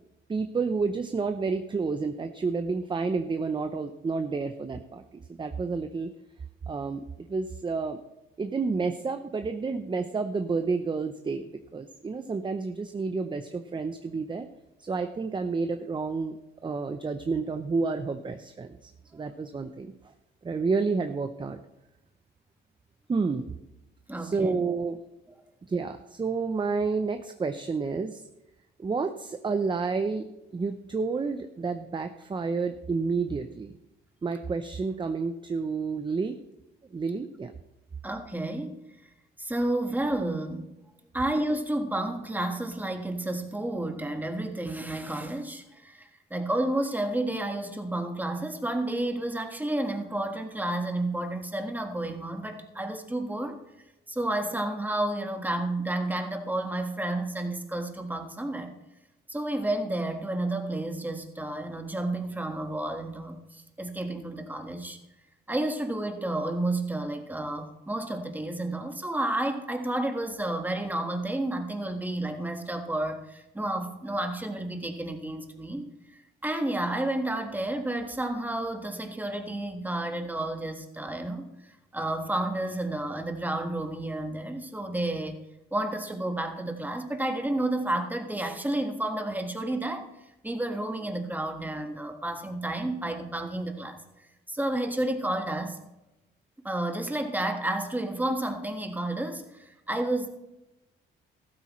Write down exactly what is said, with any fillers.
people who were just not very close. In fact, she would have been fine if they were not all not there for that party. So that was a little. Um, it was. Uh, it didn't mess up, but it didn't mess up the birthday girl's day, because you know sometimes you just need your best of friends to be there. So I think I made a wrong uh, judgment on who are her best friends. So that was one thing. But I really had worked hard. Hmm. Okay. So, yeah. So, my next question is, what's a lie you told that backfired immediately? My question coming to Lily. Lily? Yeah. Okay. So, well, I used to bunk classes like it's a sport and everything in my college. Like almost every day, I used to bunk classes. One day, it was actually an important class, an important seminar going on, but I was too bored. So I somehow, you know, gang- gang- ganged up all my friends and discussed to bunk somewhere. So we went there to another place, just, uh, you know, jumping from a wall and uh, escaping from the college. I used to do it uh, almost uh, like uh, most of the days and all. So I, I thought it was a very normal thing. Nothing will be like messed up or no, af- no action will be taken against me. And yeah, I went out there, but somehow the security guard and all just, uh, you know, uh, found us in the, in the ground roaming here and there. So they want us to go back to the class. But I didn't know the fact that they actually informed our H O D that we were roaming in the ground and uh, passing time by bunking the class. So our H O D called us uh, just like that, as to inform something. He called us. I was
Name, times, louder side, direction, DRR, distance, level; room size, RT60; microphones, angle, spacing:
voice 1, 0.3-6.1 6.7-7.0 7.3-8.0 8.4-11.4 11.7-14.5 14.8-19.9 20.4-21.6 23.1-23.5 24.2-25.0 25.7-28.2 28.8-30.3 30.5-33.7 34.2-36.4 36.9-37.5, right 4 dB, 25° right, 8 dB, 0.6 m, -30 dB
voice 2, 24.1-24.6 38.0-38.8 39.4-40.7 41.1-53.6 54.1-58.8 59.3-65.0 65.5-90.1 90.4-94.0 94.5-95.8 96.6-100.3, right 1 dB, 10° right, 4 dB, 1.5 m, -31 dB
14.0 x 13.0 x 3.1 m, 0.95 s
cardioid pair, 90°, 20 cm